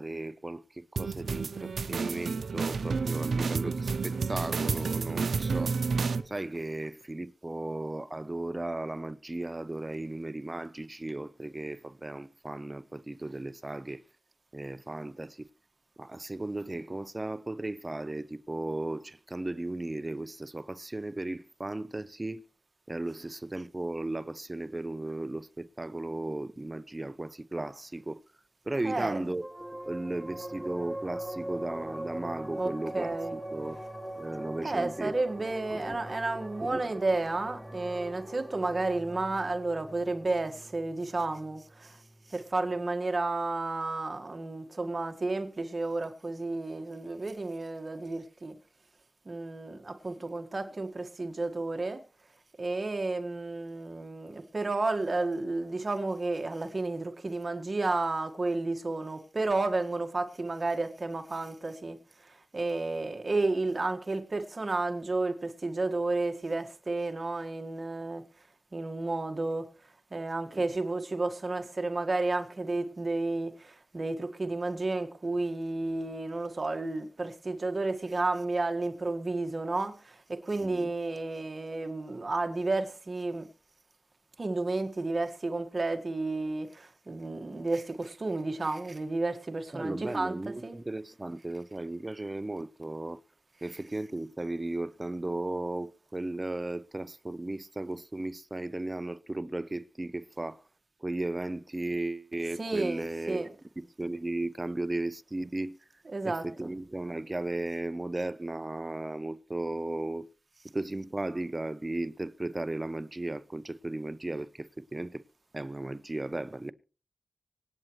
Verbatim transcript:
qualche cosa di intrattenimento proprio a livello di spettacolo, non so. Sai che Filippo adora la magia, adora i numeri magici, oltre che, vabbè, è un fan patito delle saghe eh, fantasy. Ma secondo te cosa potrei fare, tipo cercando di unire questa sua passione per il fantasy e allo stesso tempo la passione per un- lo spettacolo di magia quasi classico, però Eh, evitando il vestito classico da, da mago, quello ok. classico eh, Eh, novecentesco. sarebbe è una, è una buona idea. E innanzitutto magari il ma allora potrebbe essere, diciamo, per farlo in maniera mm, insomma semplice, ora così su due piedi mi viene da dirti, mm, appunto contatti un prestigiatore e mm, però l- l- diciamo che alla fine i trucchi di magia quelli sono, però vengono fatti magari a tema fantasy e, e il- anche il personaggio, il prestigiatore si veste, no, in, in un modo, eh, anche ci, po- ci possono essere magari anche dei, dei- dei trucchi di magia in cui, non lo so, il prestigiatore si cambia all'improvviso, no? E quindi Mhm. ehm, ha diversi indumenti, diversi completi, mm, diversi costumi, diciamo, dei diversi Bello, personaggi bello, molto fantasy. interessante, lo sai, mi piace molto. Effettivamente mi stavi ricordando quel eh, trasformista, costumista italiano Arturo Brachetti che fa quegli eventi e Sì, quelle sì, esibizioni di cambio dei vestiti. esatto. Effettivamente è una chiave moderna molto, molto simpatica di interpretare la magia, il concetto di magia, perché effettivamente è una magia, dai, parliamo.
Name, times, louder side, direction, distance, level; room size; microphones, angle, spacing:
voice 1, 0.0-5.8 6.3-14.0 14.5-15.5 16.0-22.4 22.9-28.2 28.7-33.8 34.2-35.1 35.7-36.0 36.6-36.8 70.5-70.6 80.6-80.9 89.7-93.2 93.6-100.6 101.0-103.4 103.8-105.8 106.2-110.3 110.7-115.2 115.5-116.7, right 2 dB, 25° right, 0.7 m, -36 dB
sound 1, 1.0-6.2, right 4 dB, 85° right, 0.7 m, -30 dB
voice 2, 28.8-29.3 32.6-33.3 34.6-42.0 42.3-48.5 49.2-52.0 52.6-68.2 68.7-69.7 70.1-83.5 84.4-90.8 102.6-103.5 106.1-106.7, right 2 dB, 45° right, 1.7 m, -32 dB
sound 2, 29.4-42.2, right 1 dB, ahead, 1.5 m, -41 dB
24.5 x 9.0 x 3.1 m
wide cardioid pair, 65°, 0 cm